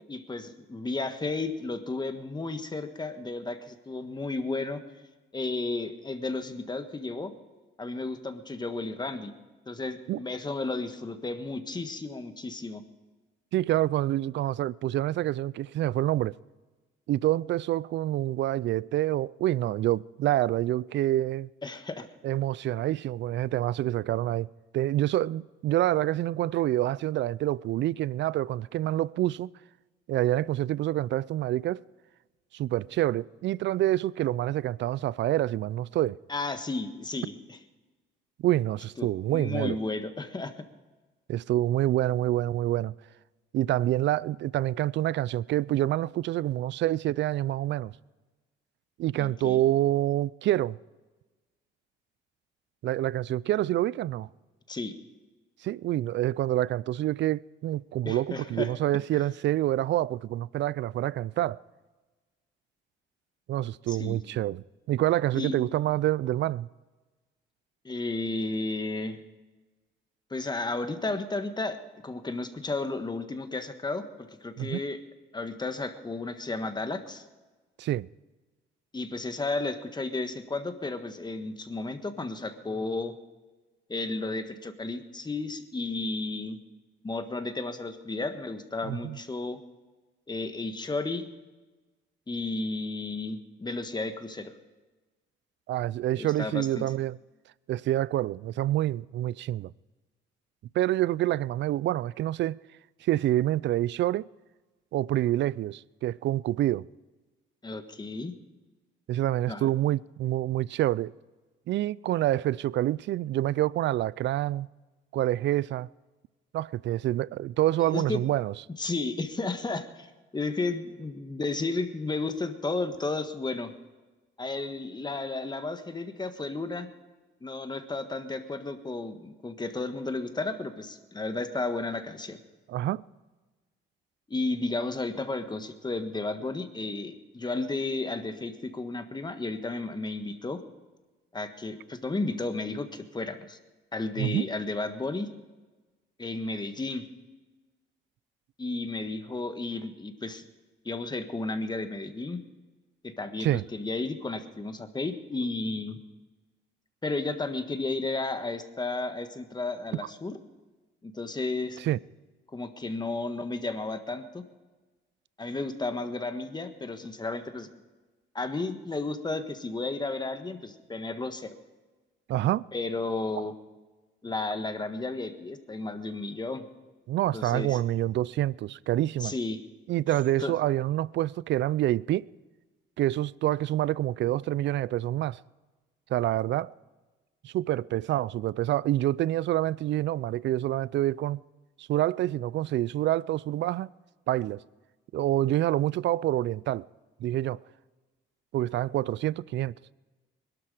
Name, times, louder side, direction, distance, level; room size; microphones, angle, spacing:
voice 1, 0.1-4.8 5.3-7.3 7.8-9.3 9.7-12.8 21.6-22.1 36.3-37.4 39.0-40.5 49.2-49.6 54.7-54.9 58.0-58.7 59.1-59.2 63.9-64.2 65.3-65.5 67.8-69.2 70.3-75.0 75.3-77.2 78.9-83.1 83.9-86.6 87.0-89.6 90.3-91.3 92.3-94.5 96.2-96.8 107.6-108.3 109.5-109.7 117.9-118.2 118.8-120.1 120.3-123.7 124.4-126.9 127.4-132.4 134.3-140.6 141.3-143.6 143.9-145.3 146.2-147.0 148.6-150.4 150.8-152.4 153.0-156.0 157.0-160.4 161.0-161.8 162.5-164.4 165.4-167.7 168.3-171.5 172.7-173.5 174.2-176.6 177.3-177.8 179.2-179.6 180.4-180.5, left 3 dB, 20° left, 1.4 m, -33 dB
voice 2, 13.5-16.3 17.1-21.5 22.2-24.5 24.7-29.5 30.1-31.8 32.5-36.2 38.4-39.8 41.3-42.9 43.5-47.9 49.0-50.8 52.8-54.3 55.6-61.6 63.5-66.7 74.6-74.8 77.8-78.1 88.8-89.2 95.7-97.2 97.7-99.7 100.7-102.6 103.0-104.2 104.9-106.9 109.1-111.1 111.7-114.7 115.1-115.9 116.5-118.5 132.7-133.0 144.2-144.5 153.4-153.6 161.8-162.0 172.3-172.6 177.1-179.3 179.9-182.3 183.0-185.4 186.1-186.7 187.4-191.4 191.8-193.9 194.3-194.6 195.1-196.9 197.2-197.6 198.5-199.7, right 14 dB, 65° right, 0.4 m, -27 dB
21.0 x 12.0 x 5.0 m
cardioid pair, 90°, 20 cm